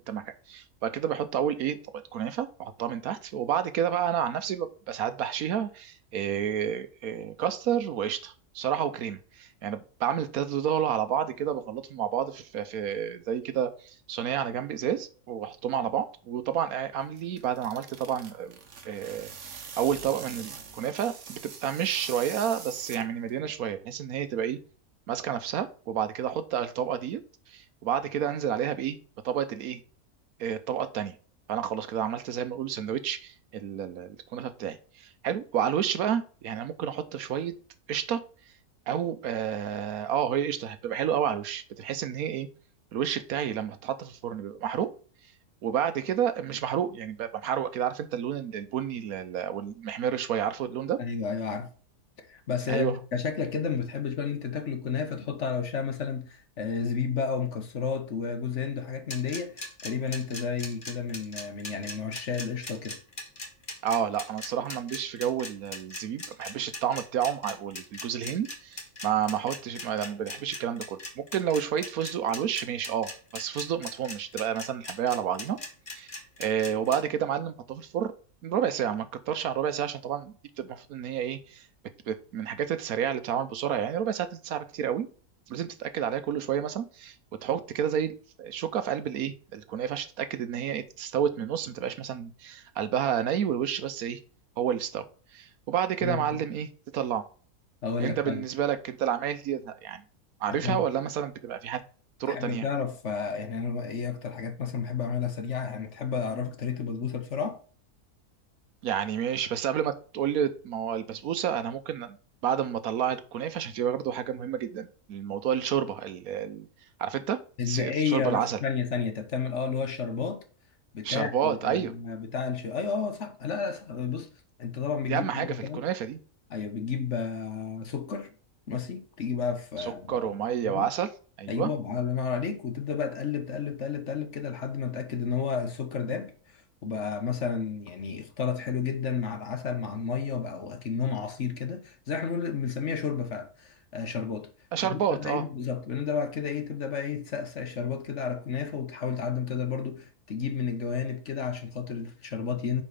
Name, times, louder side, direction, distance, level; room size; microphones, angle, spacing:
voice 1, 0.1-1.8 2.1-18.6 18.9-24.6 25.1-27.2 27.5-29.0 29.2-29.8 30.4-31.2 31.5-37.5 37.9-38.2 38.9-42.5 42.9-44.9 45.6-51.0 52.7-53.0 63.8-75.6 75.9-76.1 76.4-78.1 78.4-81.7 82.1-85.1 85.5-87.1 87.4-94.2 94.6-95.1 95.3-97.2 98.0-100.0 100.4-101.8 102.2-102.7 108.8-112.2 112.4-116.7 117.0-117.4 117.7-118.6 121.0-121.9 125.1-126.2 129.8-131.1 131.4-131.7 144.7-145.4, right 9 dB, 75° right, 1.2 m, -30 dB
sound 1, 17.0-23.4, right 6 dB, 55° right, 1.3 m, -44 dB
voice 2, 51.0-51.7 52.2-63.0 96.0-96.2 97.8-98.4 100.5-100.8 102.3-107.6 117.6-120.4 120.9-124.3 124.6-125.8 126.5-128.3 128.7-130.3 130.6-130.9 131.5-136.3 136.8-144.5 144.8-152.8, left 6 dB, 55° left, 1.3 m, -31 dB
sound 2, 59.1-77.0, left 2 dB, 35° left, 1.6 m, -39 dB
5.4 x 5.1 x 4.9 m
omnidirectional pair, 1.6 m